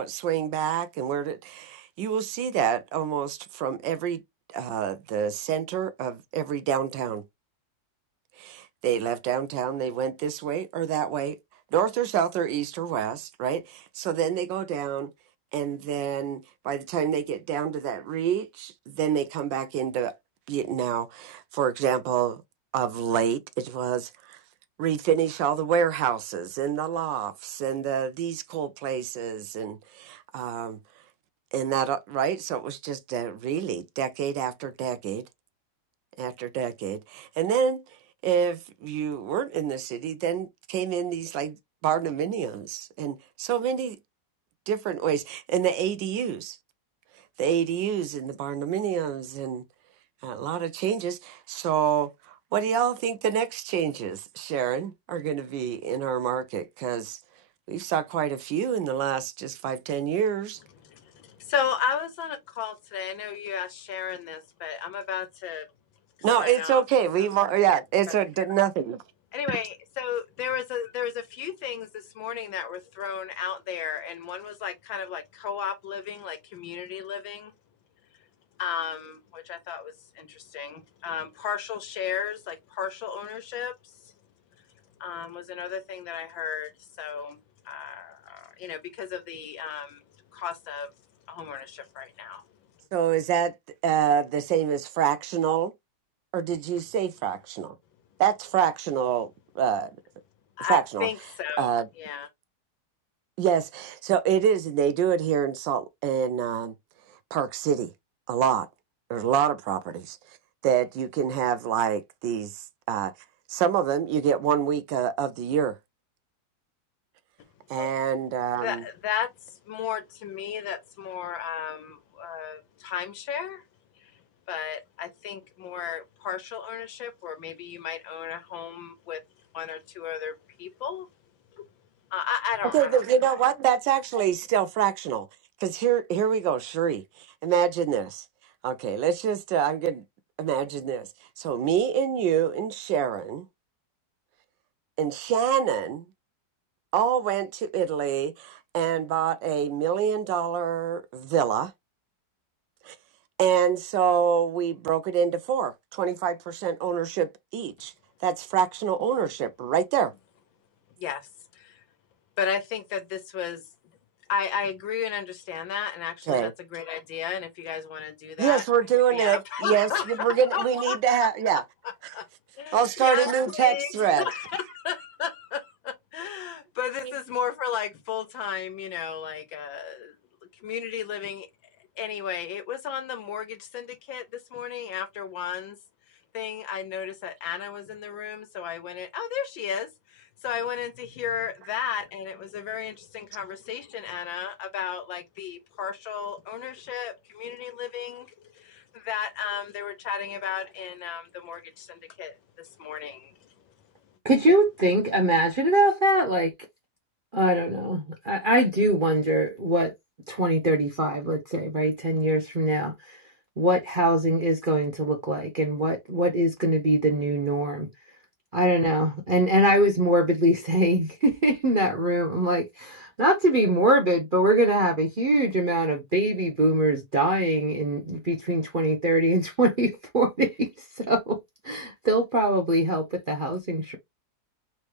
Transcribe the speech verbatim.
swing back and where to, you will see that almost from every, uh, the center of every downtown. They left downtown, they went this way or that way, north or south or east or west, right? So then they go down, and then by the time they get down to that reach, then they come back into it now. For example, of late, it was refinish all the warehouses and the lofts and the these cool places and um and that, right? So it was just uh, really decade after decade after decade. And then if you weren't in the city, then came in these like barndominiums and so many different ways. And the A D Us, the A D Us and the barndominiums and a lot of changes. So what do y'all think the next changes, Sharon, are going to be in our market? Because we've saw quite a few in the last just five, ten years. So I was on a call today. I know you asked Sharon this, but I'm about to No, sign it's off. okay. We've al- yeah, it's a d- nothing. Anyway, so there was a there was a few things this morning that were thrown out there, and one was like kind of like co-op living, like community living, um, which I thought was interesting. Um, partial shares, like partial ownerships, um, was another thing that I heard. So, uh, you know, because of the um, cost of home ownership right now. So is that uh, the same as fractional, or did you say fractional? That's fractional. Uh, I fractional. think so. Uh, Yeah. yes. So it is, and they do it here in Salt in um, Park City a lot. There's a lot of properties that you can have like these. Uh, some of them you get one week uh, of the year, and um, That that's more to me. That's more um, uh, timeshare, but I think more partial ownership, where maybe you might own a home with one or two other people. Uh, I, I don't okay, I don't but you know know. what? That's actually still fractional. Because here, here we go, Sheree. Imagine this. Okay, let's just. Uh, I'm gonna imagine this. So me and you and Sharon and Shannon all went to Italy and bought a million dollar villa. And so we broke it into four, twenty-five percent ownership each. That's fractional ownership right there. Yes, but I think that this was. I, I agree and understand that, and actually, Okay. that's a great idea. And if you guys want to do Yes, that, we're hit doing me up. it. Yes, we're gonna. We need to have. Yeah, I'll start a Yes, new text please. thread. But this is more for like full time, you know, like uh, community living. Anyway, it was on the mortgage syndicate this morning after Juan's thing. I noticed that Anna was in the room, so I went in. Oh, there she is. So I went in to hear that, and it was a very interesting conversation, Anna, about like the partial ownership, community living that um, they were chatting about in um, the mortgage syndicate this morning. Could you think, imagine about that? Like, I don't know. I, I do wonder what twenty thirty-five, let's say, right, ten years from now, what housing is going to look like and what what is going to be the new norm. I don't know. And and I was morbidly saying in that room, I'm like, not to be morbid, but we're going to have a huge amount of baby boomers dying in between twenty thirty and twenty forty. So they'll probably help with the housing. Sh-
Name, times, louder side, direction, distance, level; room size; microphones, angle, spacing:
voice 1, 0.0-4.2 4.5-7.2 8.4-11.4 11.7-15.1 15.5-20.1 20.5-22.4 22.7-24.4 24.8-30.8 31.5-35.2 36.2-37.8 38.2-41.6 41.8-44.0 44.7-46.6 47.4-49.6 50.2-52.1 52.5-57.2 57.7-60.6 66.2-69.0 69.5-69.6 92.9-93.5 93.8-95.7 96.3-97.7 98.2-99.3 99.6-99.9 100.7-101.1 101.6-101.9 103.4-106.7 107.3-107.9 108.3-108.7 109.1-110.2 110.6-112.6 112.9-113.1 113.5-115.8 117.7-118.8 132.7-135.3 135.6-137.0 137.4-138.2 138.6-140.0 140.4-141.1 141.4-143.5 145.0-146.1 146.9-151.7 152.8-152.9 153.4-157.9 158.2-160.1 166.3-166.5 168.4-171.6 172.0-172.1 172.7-174.3 177.0-177.1, right 9 dB, 80° right, 1.2 m, -26 dB
voice 2, 60.8-65.7 66.4-66.8 67.2-67.3 68.1-68.5 69.3-77.5 78.6-83.7 85.0-86.7 87.0-87.4 87.6-90.0 90.3-90.9 91.3-92.4 100.6-102.3 117.8-117.9 118.6-123.6 124.0-124.1 124.5-129.2 129.5-131.1 131.5-131.6 132.1-133.0 133.3-133.4 161.0-161.3 161.5-161.8 162.4-163.6 164.3-168.6 169.1-171.6 172.1-172.2 172.6-180.1 180.6-181.5 182.0-185.8 186.3-198.3 198.5-203.3, left 8 dB, 90° left, 1.7 m, -33 dB
voice 3, 204.2-206.5 207.3-209.9 210.3-213.2 213.6-217.9 218.5-230.7 231.0-231.4 231.6-234.0, right 1 dB, 50° right, 0.6 m, -23 dB
4.2 x 3.1 x 3.2 m
omnidirectional pair, 2.0 m